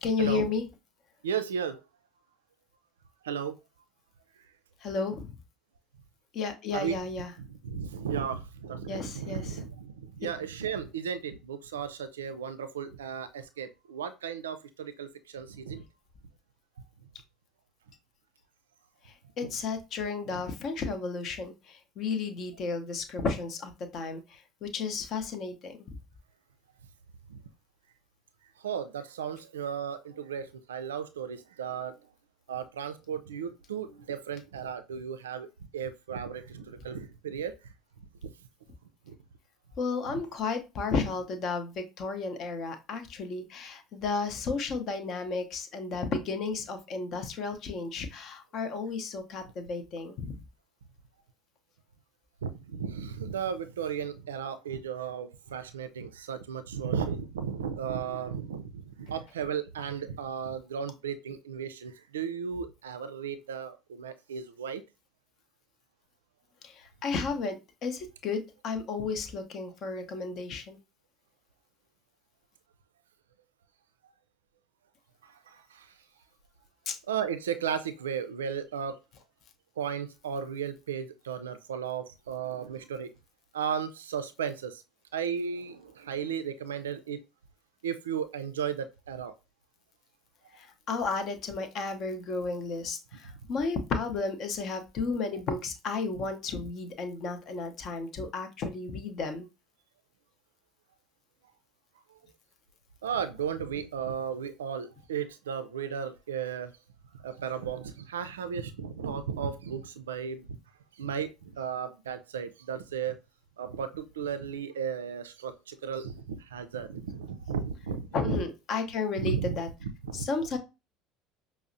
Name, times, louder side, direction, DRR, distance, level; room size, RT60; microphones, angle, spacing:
voice 1, 0.0-0.6 4.8-5.3 6.3-7.3 8.9-9.4 19.4-25.8 39.8-50.4 66.6-70.8 76.9-77.0 90.6-99.4 118.1-119.7 120.1-120.6, left 4 dB, 45° left, 7 dB, 0.7 m, -33 dB
voice 2, 1.2-1.8 3.2-3.6 6.7-7.0 7.4-15.8 19.4-19.5 20.3-20.5 27.3-27.4 28.6-31.9 32.5-35.5 35.7-37.7 38.2-38.3 39.1-39.2 40.1-40.2 52.4-64.8 75.2-75.9 77.1-79.0 79.8-83.1 83.5-84.8 85.1-87.2 87.8-89.3 103.0-106.7 107.1-110.6 111.0-113.2 113.6-118.4 119.2-120.3, right 7 dB, 75° right, 11 dB, 0.3 m, -35 dB
5.5 x 2.0 x 2.6 m, 0.27 s
figure-of-eight pair, 65°, 0 cm